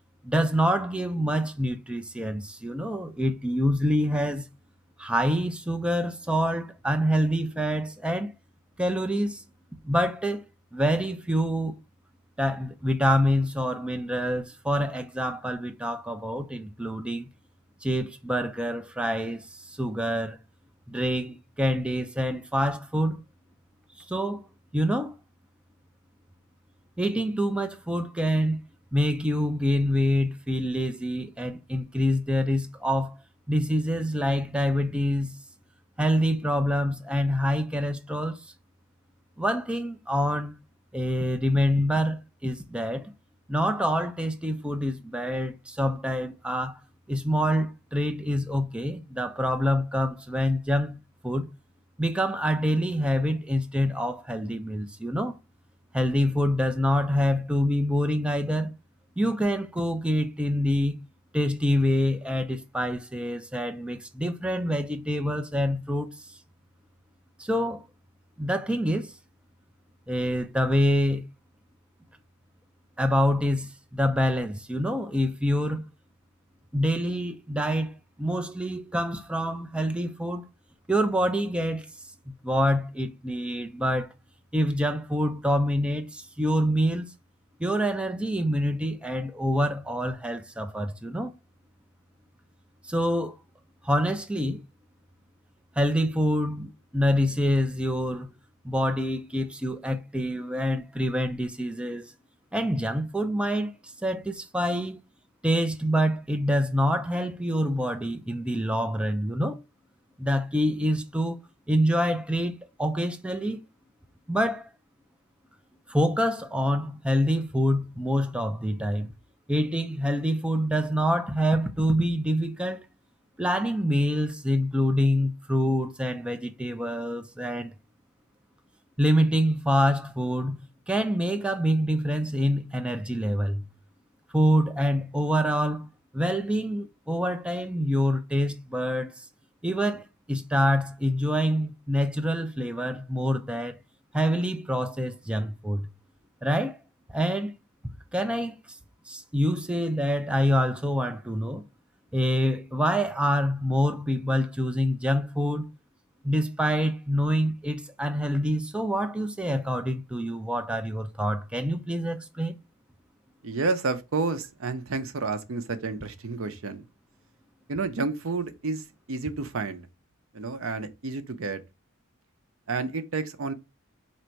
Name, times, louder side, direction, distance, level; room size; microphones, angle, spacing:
voice 1, 0.2-4.5 5.0-8.3 8.8-9.4 9.8-10.5 10.7-11.7 12.4-17.3 17.8-20.4 20.9-23.2 24.0-24.5 24.7-25.1 27.0-28.6 28.9-33.2 33.5-35.3 36.0-38.5 39.4-40.5 40.9-43.1 43.5-46.8 47.1-51.5 52.0-55.4 55.9-58.7 59.2-61.0 61.3-66.3 67.4-67.8 68.4-69.1 70.1-71.3 73.0-75.8 76.7-77.9 78.2-80.4 80.9-81.9 82.4-84.1 84.5-87.1 87.6-91.3 92.8-93.4 93.8-94.6 95.8-98.3 98.6-102.1 102.5-105.0 105.4-109.6 110.2-111.4 111.7-113.6 114.3-114.7 115.9-119.1 119.5-122.8 123.4-127.7 129.0-133.7 134.3-139.3 139.6-143.8 144.1-145.9 146.4-146.8 147.1-147.5 148.1-148.8 149.1-151.6 152.1-155.7 156.2-162.6, equal, 5° right, 0.4 m, -26 dB
voice 2, 163.4-166.8 167.7-168.8 169.1-169.9 170.3-171.6 172.7-173.5, right 3 dB, 75° right, 0.7 m, -30 dB
4.3 x 2.6 x 4.4 m
head